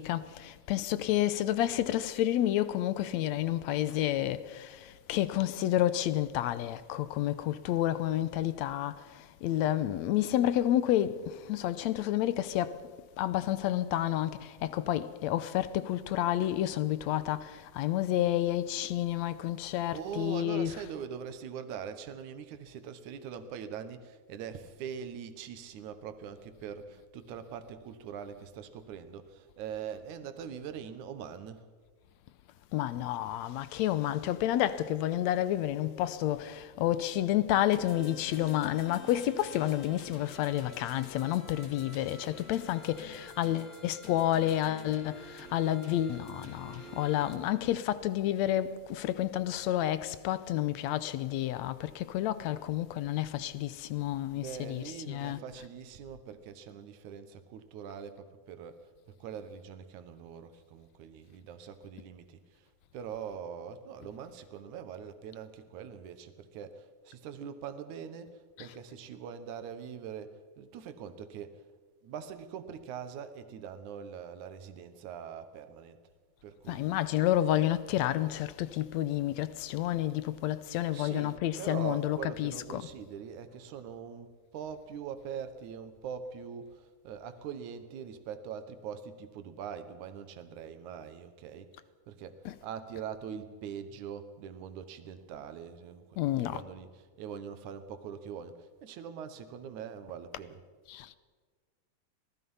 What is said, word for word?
Penso che se dovessi trasferirmi io comunque finirei in un paese che considero occidentale, ecco, come cultura, come mentalità. Il, mi sembra che comunque, non so, il centro Sud America sia abbastanza lontano anche, ecco, poi le offerte culturali, io sono abituata ai musei, ai cinema, ai Oh, allora concerti. sai dove dovresti guardare? C'è una mia amica che si è trasferita da un paio d'anni ed è felicissima proprio anche per tutta la parte culturale che sta scoprendo. Eh, è andata a vivere in Oman. Ma no, ma che Oman? Ti ho appena detto che voglio andare a vivere in un posto occidentale, tu mi dici l'Oman, ma questi posti vanno benissimo per fare le vacanze, ma non per vivere. Cioè, tu pensa anche alle scuole, al- alla vita, no, no. O alla- anche il fatto di vivere frequentando solo expat non mi piace l'idea, perché quei local comunque non è facilissimo Beh, lì inserirsi, non è eh. facilissimo perché c'è una differenza culturale proprio per, per quella religione che hanno loro, che comunque gli, gli dà un sacco di limiti. Però no, l'Oman secondo me vale la pena anche quello invece, perché si sta sviluppando bene, perché se ci vuoi andare a vivere, tu fai conto che basta che compri casa e ti danno il- la residenza permanent. Per Ma cui immagino loro vogliono attirare un certo tipo di immigrazione, di popolazione, vogliono sì, aprirsi al mondo, però lo quello che non capisco. consideri è che sono un po' più aperti e un po' più eh, accoglienti rispetto a altri posti tipo Dubai. Dubai non ci andrei mai, ok? Perché ha attirato il peggio del mondo occidentale, eh, quelli che No. vanno lì e vogliono fare un po' quello che vogliono. Invece l'Oman secondo me vale la pena.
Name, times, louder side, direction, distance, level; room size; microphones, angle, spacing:
voice 1, 0.0-12.8 13.2-20.7 32.7-55.4 68.6-68.7 76.7-82.9 92.5-92.6 96.2-96.6 100.9-101.2, left 13 dB, 75° left, 1.9 m, -30 dB
voice 2, 19.9-31.7 54.3-62.7 62.9-71.6 72.0-76.0 76.4-76.9 80.9-91.7 92.1-100.6, right 7 dB, 75° right, 2.6 m, -43 dB
sound 1, 37.7-47.3, left 1 dB, 30° left, 2.6 m, -49 dB
25.5 x 18.5 x 5.6 m
omnidirectional pair, 3.5 m